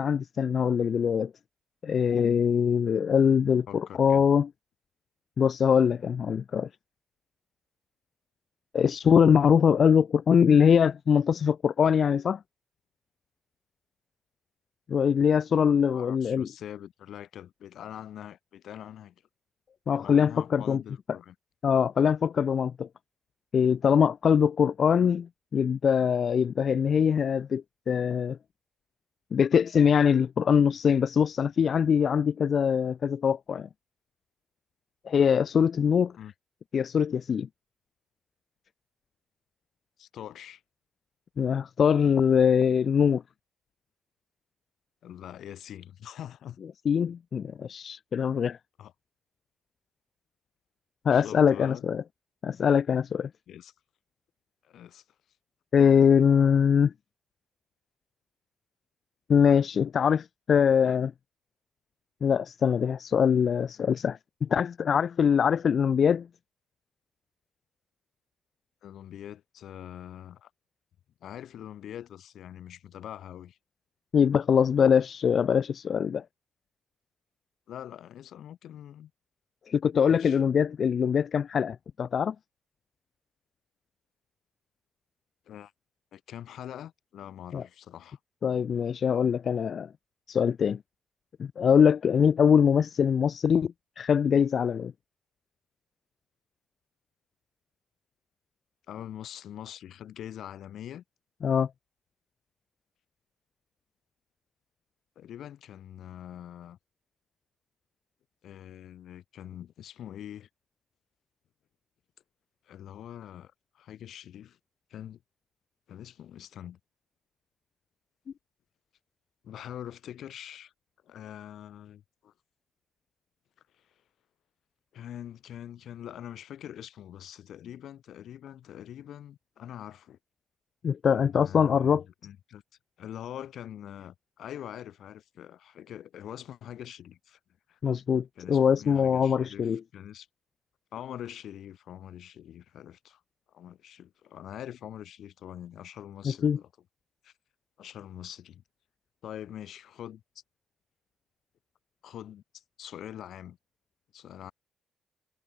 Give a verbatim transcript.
عندي استنى اقول لك دلوقتي. إيه قلب فكر كده. القرآن. بص هقول لك انا هقول لك هقول لك. السورة المعروفة بقلب القرآن اللي هي في منتصف القرآن يعني صح؟ اللي هي السورة ال- ال- معرفش ال- بس هي بتقول لها كده، بيتقال عنها بيتقال عنها كده ما خلينا وإنها نفكر قلب بم... القرآن. اه خلينا نفكر بمنطق. إيه طالما قلب القرآن يبقى يبقى ان هي بت بتقسم يعني القرآن نصين. بس بص انا في عندي عندي كذا كذا توقع يعني. هي سورة النور، مم. هي سورة ياسين. ستار. هختار آه، النور. لا ياسين. ياسين مش كلام غير. آه، شفت هسألك أنا بقى؟ سؤال هسألك أنا سؤال اسأل اسأل. أم، ماشي. أنت عارف آه، لا استنى ده سؤال سؤال سهل. أنت عارف عارف ال- عارف الأولمبياد؟ الأولمبياد، آه، عارف الأولمبياد بس يعني مش متابعها أوي. يبقى خلاص بلاش بلاش السؤال ده. لا لا اسأل ممكن. كنت أقول لك ماشي. الأولمبياد الأولمبياد كام حلقة كنت هتعرف؟ آه، كام حلقة؟ لا لا. معرفش بصراحة. طيب ماشي هقول لك أنا سؤال تاني. أقول لك مين أول ممثل مصري خد جايزة عالمية؟ أول ممثل مصري خد جايزة عالمية اه تقريبا كان آه، آه، كان اسمه إيه؟ اللي هو حاجة الشريف. كان كان اسمه استنى، بحاول أفتكر. آه، كان كان كان لا أنا مش فاكر اسمه، بس تقريبا تقريبا تقريبا أنا عارفه. انت انت اصلا آه، قربت. اللي هو كان آه، أيوه عارف عارف حاجة، هو اسمه حاجة الشريف. مظبوط كان هو اسمه إيه؟ حاجة اسمه عمر الشريف. الشريف. كان اسمه عمر الشريف. عمر الشريف عرفته. عمر الشريف أنا عارف عمر الشريف طبعا، يعني أشهر ممثل اكيد. طبعا، أشهر الممثلين. طيب ماشي. خد خد سؤال عام. سؤال عام.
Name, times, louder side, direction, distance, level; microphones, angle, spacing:
voice 1, 0.0-1.3 1.8-4.5 5.4-6.7 8.7-12.4 14.9-16.5 19.9-20.8 21.6-22.9 23.5-28.4 29.3-33.7 35.1-36.1 36.7-37.5 41.4-43.2 46.9-48.6 51.0-52.0 52.4-53.3 55.7-56.9 59.3-61.1 62.2-66.3 74.1-76.2 79.7-82.3 87.5-87.6 88.4-89.9 90.3-90.8 91.4-94.9 101.4-101.7 130.8-132.0 137.8-139.8 146.2-146.6, left 7 dB, 50° left, 0.5 m, -23 dB
voice 2, 3.7-4.2 15.9-19.1 19.9-21.3 36.2-36.3 40.0-40.6 45.0-46.6 48.8-48.9 51.1-51.8 53.5-53.7 54.6-55.0 68.8-70.5 71.2-73.6 77.7-79.1 80.1-80.4 85.5-85.7 86.1-88.2 98.9-101.0 105.2-106.8 108.4-110.5 112.7-114.6 114.9-115.2 115.9-116.8 119.4-120.7 121.0-122.3 123.8-123.9 124.9-130.2 131.1-132.6 133.0-137.4 137.7-137.8 138.4-140.3 140.9-143.2 143.5-146.7 147.2-147.3 147.8-148.6 149.2-150.2 152.0-153.6 154.1-154.5, left 10 dB, 70° left, 6.3 m, -44 dB
cardioid pair, 90°, 0 cm